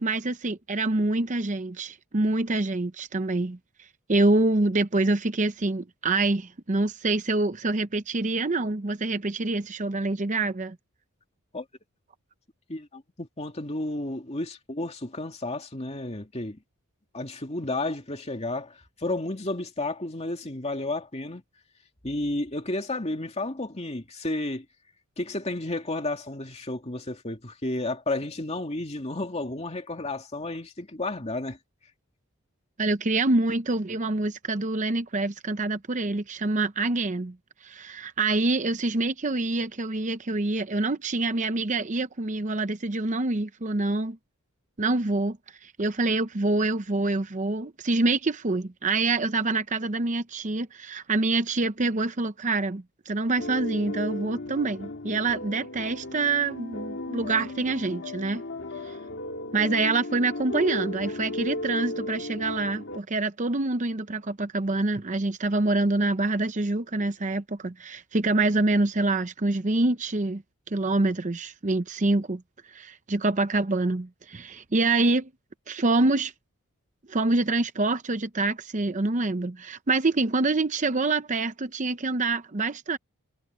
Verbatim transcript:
Mas assim, era muita gente, muita gente também. Eu depois eu fiquei assim, ai, não sei se eu, se eu repetiria, não. Você repetiria esse show da Lady Gaga? Olha, que não por conta do o esforço, o cansaço, né? Que a dificuldade para chegar. Foram muitos obstáculos, mas assim, valeu a pena. E eu queria saber, me fala um pouquinho aí, que você, o que que você tem de recordação desse show que você foi? Porque a, pra gente não ir de novo, alguma recordação a gente tem que guardar, né? Olha, eu queria muito ouvir uma música do Lenny Kravitz cantada por ele, que chama Again. Aí eu cismei que eu ia, que eu ia, que eu ia. Eu não tinha, a minha amiga ia comigo, ela decidiu não ir, falou não, não vou. Eu falei, eu vou, eu vou, eu vou. Cismei que fui. Aí eu tava na casa da minha tia, a minha tia pegou e falou, cara, você não vai sozinha, então eu vou também. E ela detesta lugar que tem a gente, né? Mas aí ela foi me acompanhando. Aí foi aquele trânsito para chegar lá, porque era todo mundo indo para Copacabana. A gente estava morando na Barra da Tijuca nessa época. Fica mais ou menos, sei lá, acho que uns vinte quilômetros, vinte e cinco de Copacabana. E aí fomos, fomos de transporte ou de táxi, eu não lembro. Mas enfim, quando a gente chegou lá perto, tinha que andar bastante.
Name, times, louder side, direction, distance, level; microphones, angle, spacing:
voice 1, 0.0-3.6 4.1-10.8 32.8-37.4 37.6-44.2 44.8-45.4 45.6-58.4 58.8-59.0 59.5-70.4 70.7-72.4 72.7-75.3 75.7-76.3 77.1-83.0, right 2 dB, 35° right, 0.7 m, -26 dB
voice 2, 12.7-16.6 17.1-21.4 22.0-24.7 25.2-31.6, left 2 dB, 30° left, 2.5 m, -32 dB
sound 1, 53.4-63.0, left 1 dB, 55° left, 2.2 m, -35 dB
head